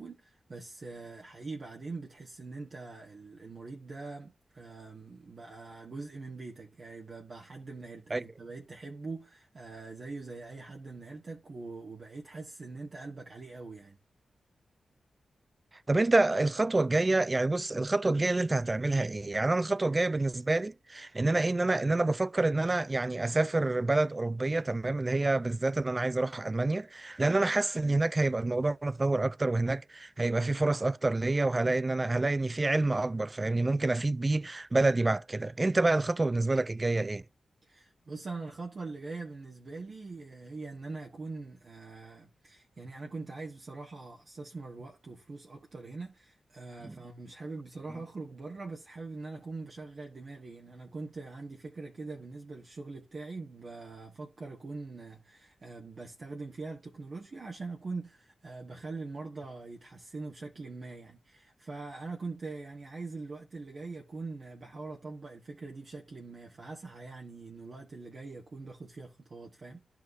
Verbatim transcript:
بس آه، حقيقي بعدين بتحس ان انت ال- المريض ده آم، بقى جزء من بيتك، يعني بقى بقى حد من عيلتك، انت ايوه. بقيت تحبه آه، زيه زي اي حد من عيلتك، و- وبقيت حاسس ان انت قلبك عليه قوي يعني. طب انت الخطوه الجايه، يعني بص الخطوه الجايه اللي انت هتعملها ايه؟ يعني انا الخطوه الجايه بالنسبه لي ان انا ايه، ان انا ان انا بفكر ان انا يعني اسافر بلد اوروبيه، تمام، اللي هي بالذات ان انا عايز اروح المانيا. لان انا حاسس ان هناك هيبقى الموضوع متطور اكتر، وهناك هيبقى في فرص اكتر ليا، وهلاقي ان انا هلاقي ان في علم اكبر، فاهمني، ممكن افيد بيه بلدي بعد كده. انت بقى الخطوه بالنسبه لك الجايه ايه؟ بص انا الخطوه اللي جايه بالنسبه لي آه، هي ان انا اكون آه، يعني انا كنت عايز بصراحه استثمر وقت وفلوس اكتر هنا. آه، فمش حابب بصراحه اخرج بره، بس حابب ان انا اكون بشغل دماغي. يعني انا كنت عندي فكره كده بالنسبه للشغل بتاعي، بفكر اكون آه، بستخدم فيها التكنولوجيا عشان اكون آه، بخلي المرضى يتحسنوا بشكل ما يعني. فانا كنت يعني عايز الوقت اللي جاي اكون بحاول اطبق الفكرة دي بشكل ما، فاسعى يعني انه الوقت اللي جاي اكون باخد فيها خطوات، فاهم؟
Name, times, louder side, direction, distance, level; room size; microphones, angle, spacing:
voice 1, 0.0-14.0 37.6-69.9, right 3 dB, 50° right, 1.4 m, -43 dB
voice 2, 15.9-37.2 46.8-47.0, right 2 dB, 25° right, 0.3 m, -27 dB
12.5 x 4.5 x 2.7 m
wide cardioid pair, 100°, 0 cm